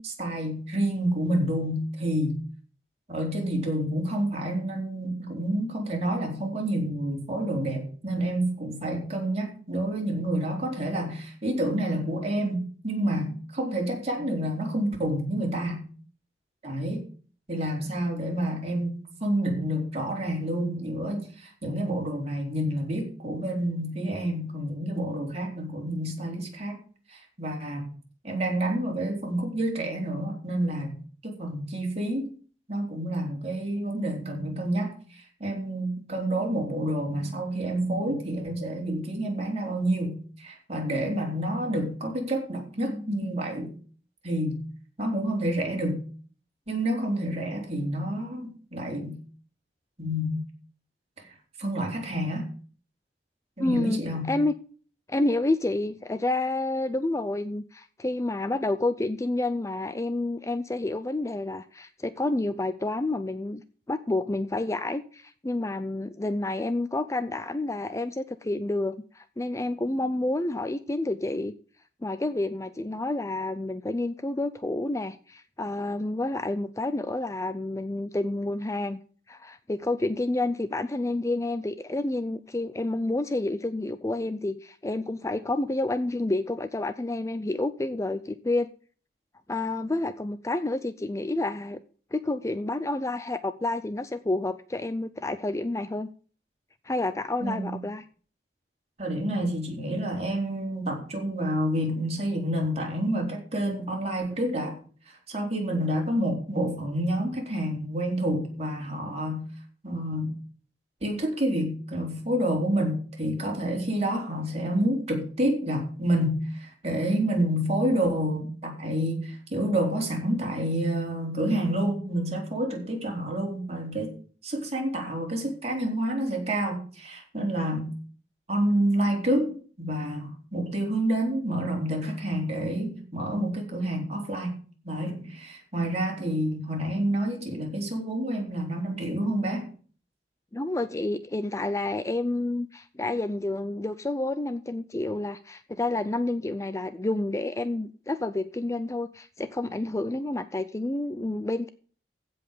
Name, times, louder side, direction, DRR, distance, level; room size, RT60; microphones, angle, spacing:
voice 1, 0.0-2.4 3.1-15.8 16.6-17.0 17.5-26.8 27.1-27.9 28.2-30.9 31.2-32.3 32.7-43.7 44.2-44.6 45.0-46.0 46.7-49.2 50.0-50.4 51.2-51.3 51.6-52.5 53.6-54.3 97.4-97.8 99.0-104.8 105.1-109.5 109.8-110.4 111.0-124.1 124.4-127.9 128.5-134.6 134.8-139.7, right 1 dB, 35° right, 0 dB, 4.0 m, -28 dB
voice 2, 53.6-54.5 55.1-63.6 63.9-71.5 72.0-79.0 79.3-88.7 89.5-91.8 92.1-96.1 96.8-98.0 140.5-151.7, left 2 dB, 15° left, 12 dB, 0.5 m, -29 dB
15.5 x 5.4 x 6.7 m, 0.42 s
head